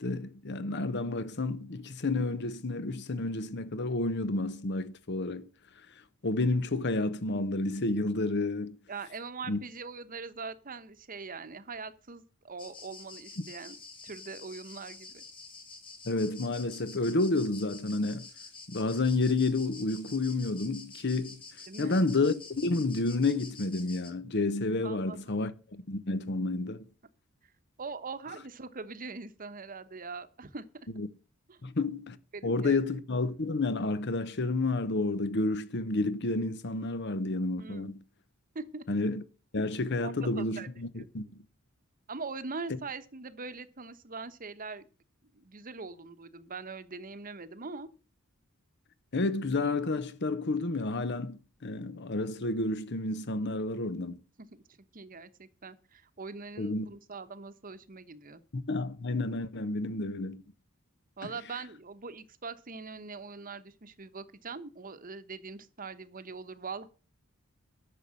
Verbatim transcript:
De, yani nereden baksan iki sene öncesine, üç sene öncesine kadar oynuyordum aslında aktif olarak. O benim çok hayatımı aldı. Lise yılları. Ya MMORPG oyunları zaten şey yani hayatsız ol- olmanı isteyen türde oyunlar gibi. Evet, maalesef öyle oluyordu zaten, hani bazen yeri geli u- uyku uyumuyordum ki, Değil ya mi? ben Dağıtımın düğününe gitmedim ya. C S V vardı, Allah. savaş vardı Night Online'da. O, o hali sokabiliyor insan herhalde ya. Evet. Benim Orada de. yatıp kalkıyordum, yani arkadaşlarım vardı orada, görüştüğüm gelip giden insanlar vardı yanıma Hmm. falan. Hani gerçek hayatta Orada da buluşmak. sosyalleşiyorsun. Ama oyunlar sayesinde böyle tanışılan şeyler güzel olduğunu duydum. Ben öyle deneyimlemedim ama. Evet, güzel arkadaşlıklar kurdum ya, halen e, ara sıra görüştüğüm insanlar var oradan. Çok iyi gerçekten. Oyunların bunu Oğlum. sağlaması hoşuma gidiyor. Aynen aynen, benim de öyle. Valla ben o- bu Xbox'a yeni ne oyunlar düşmüş bir bakacağım. O e, dediğim Stardew Valley olur. Val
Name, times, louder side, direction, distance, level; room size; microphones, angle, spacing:
voice 1, 0.0-5.5 6.2-8.8 9.5-9.6 16.1-18.3 18.7-21.4 21.8-26.9 31.0-31.1 31.6-32.2 32.4-38.0 38.9-39.2 39.5-41.2 49.1-54.2 56.6-56.9 58.5-60.4, left 2 dB, 50° left, 0.9 m, -30 dB
voice 2, 8.9-13.8 14.0-15.2 21.7-22.0 24.8-25.4 27.8-30.6 31.5-31.6 32.3-32.8 37.6-38.0 38.5-38.8 40.0-40.7 40.9-41.3 42.1-44.9 45.3-47.9 54.4-58.4 61.2-66.9, right 4 dB, 40° right, 1.0 m, -42 dB
sound 1, 12.6-24.1, left 4 dB, 25° left, 2.5 m, -49 dB
11.0 x 6.9 x 7.6 m
head